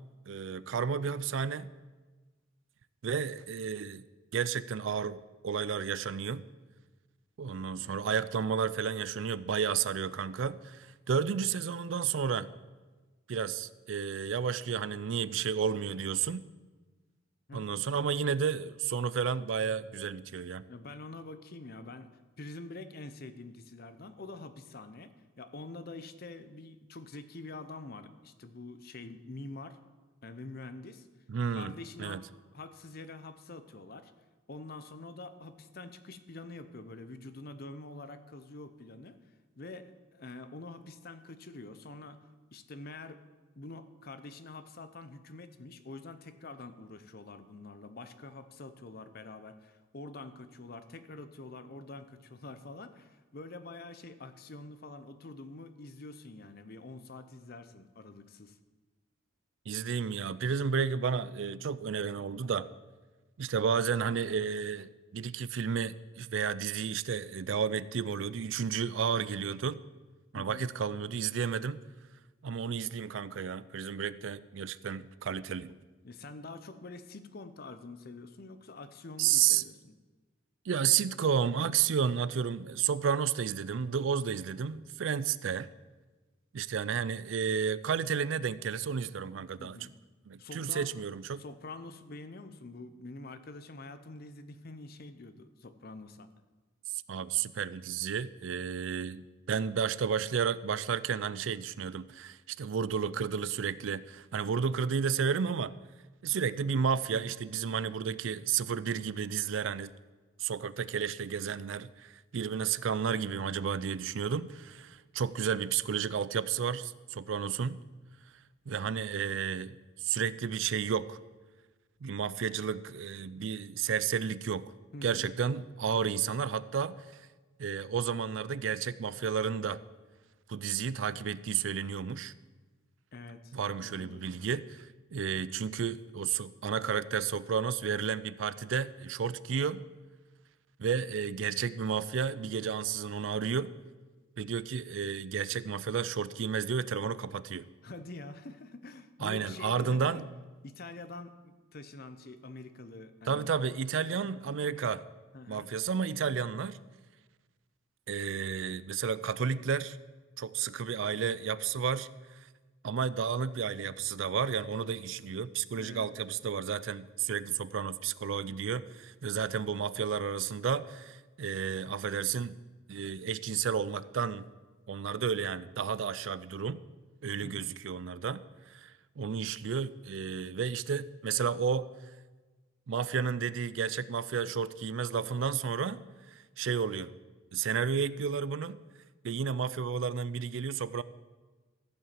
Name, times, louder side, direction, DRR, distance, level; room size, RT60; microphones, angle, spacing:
voice 1, 0.3-1.7 3.0-4.1 4.3-6.4 7.4-12.5 13.3-16.4 17.5-20.6 31.3-31.7 32.0-32.2 59.7-62.7 63.4-69.8 70.3-71.8 72.4-75.8 79.2-79.6 80.7-85.7 86.5-89.8 90.3-91.4 96.9-105.7 106.2-109.9 110.4-117.8 118.7-121.2 122.0-124.7 125.0-127.0 127.6-129.8 130.5-132.3 133.5-134.9 135.1-139.8 140.8-143.7 144.4-147.7 149.2-150.3 153.3-155.0 155.5-156.8 158.1-160.0 160.4-162.1 162.8-172.6 172.9-174.5 174.9-176.8 177.2-181.9 182.9-186.0 186.3-187.1 187.5-188.8 189.2-191.0, right 7 dB, 75° right, 17 dB, 0.4 m, -32 dB
voice 2, 20.7-22.1 22.4-29.8 30.2-31.1 31.5-32.3 32.5-34.1 34.5-39.2 39.6-42.2 42.5-43.2 43.6-58.6 70.3-70.7 76.0-79.9 89.6-90.0 90.4-90.9 91.4-96.3 124.9-125.3 133.1-134.2 147.8-150.2 150.6-153.6 155.3-155.7 165.8-166.1 177.4-177.7, left 2 dB, 50° left, 11 dB, 0.7 m, -46 dB
15.0 x 5.6 x 7.5 m, 1.3 s
head